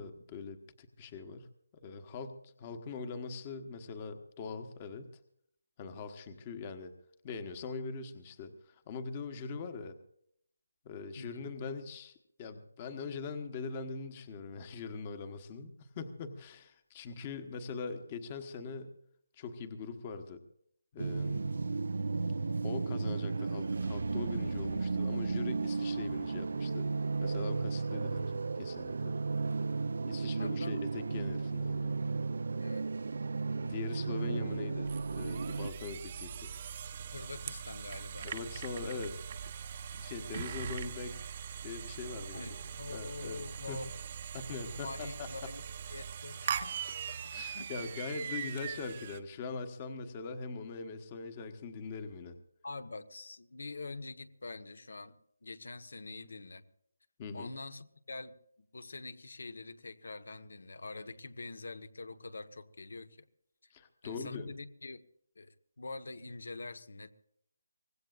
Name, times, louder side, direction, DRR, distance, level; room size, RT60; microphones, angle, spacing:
voice 1, 0.0-1.5 1.7-5.1 5.8-6.9 7.2-10.0 10.8-18.9 19.3-20.4 20.9-21.5 22.6-26.9 27.2-29.2 30.0-32.0 33.6-36.5 38.2-39.3 39.9-41.2 41.6-43.9 44.3-45.5 47.3-52.4 57.2-57.5 63.7-64.5, left 4 dB, 20° left, 9 dB, 1.1 m, -42 dB
voice 2, 11.2-11.5 30.4-30.7 32.6-32.9 37.1-38.3 42.3-43.9 44.8-45.6 45.9-46.7 47.5-47.9 52.6-56.6 57.3-63.3 64.0-65.0 65.3-67.1, left 3 dB, 70° left, 10 dB, 1.4 m, -45 dB
sound 1, 21.0-35.7, right 4 dB, 60° right, 0.6 m, -34 dB
sound 2, 34.8-49.2, right 8 dB, 30° right, 0.9 m, -41 dB
24.5 x 19.0 x 2.5 m, 0.72 s
hypercardioid pair, 170°, 0 cm